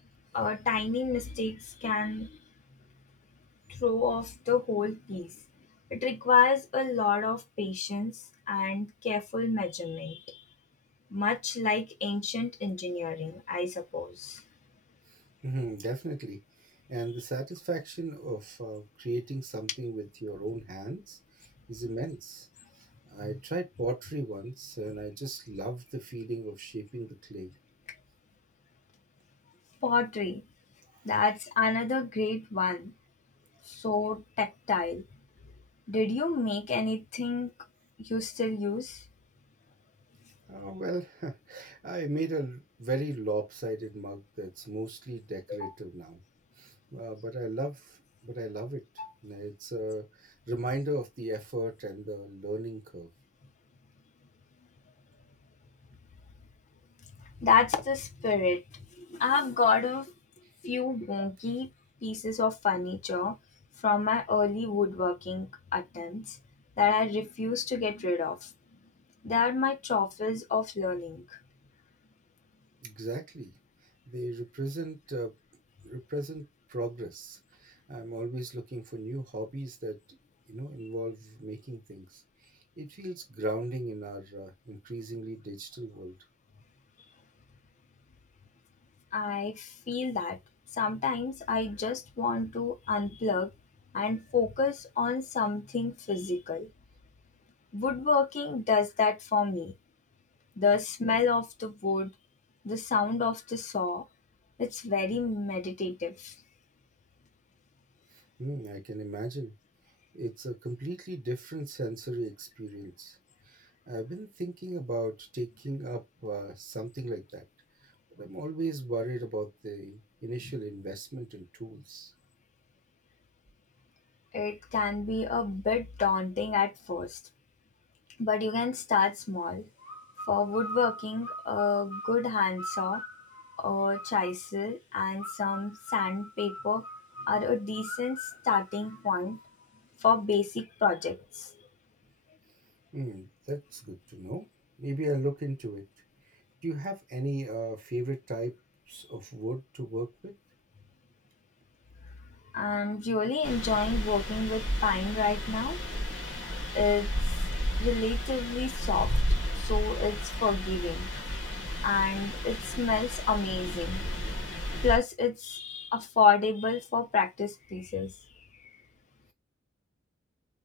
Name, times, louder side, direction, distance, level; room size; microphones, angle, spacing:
voice 1, 0.3-2.4 3.7-5.3 5.9-8.2 8.5-10.4 11.1-14.4 23.2-23.3 29.8-30.5 31.0-32.9 33.7-35.0 35.9-37.5 38.0-39.0 45.5-45.7 49.0-49.1 57.4-58.6 59.0-60.1 60.6-61.7 62.0-63.4 63.8-66.4 66.8-68.5 69.2-71.2 89.1-90.4 90.8-93.5 93.9-96.7 97.7-99.7 100.6-102.1 102.6-104.0 104.6-106.3 124.3-127.2 128.2-129.7 130.3-133.0 133.6-136.8 137.3-138.2 138.4-139.4 140.0-141.5 152.5-155.8 156.7-157.1 157.8-159.1 159.6-161.2 161.8-164.0 164.8-168.1, left 5 dB, 40° left, 0.5 m, -29 dB
voice 2, 15.4-16.4 16.9-22.5 23.1-27.5 40.5-46.2 46.6-48.0 48.2-48.8 49.2-53.1 72.8-73.5 74.1-75.3 75.8-76.4 76.7-80.2 80.5-82.2 82.8-86.1 108.4-109.5 110.1-113.2 113.5-117.4 117.8-122.1 142.9-144.5 144.8-145.8 146.6-148.5 148.9-150.3, right 1 dB, 45° right, 0.8 m, -36 dB
sound 1, 129.8-134.5 135.2-139.6, left 1 dB, 85° left, 2.2 m, -42 dB
sound 2, 153.4-165.0, equal, 70° left, 1.1 m, -32 dB
3.6 x 2.1 x 2.7 m
head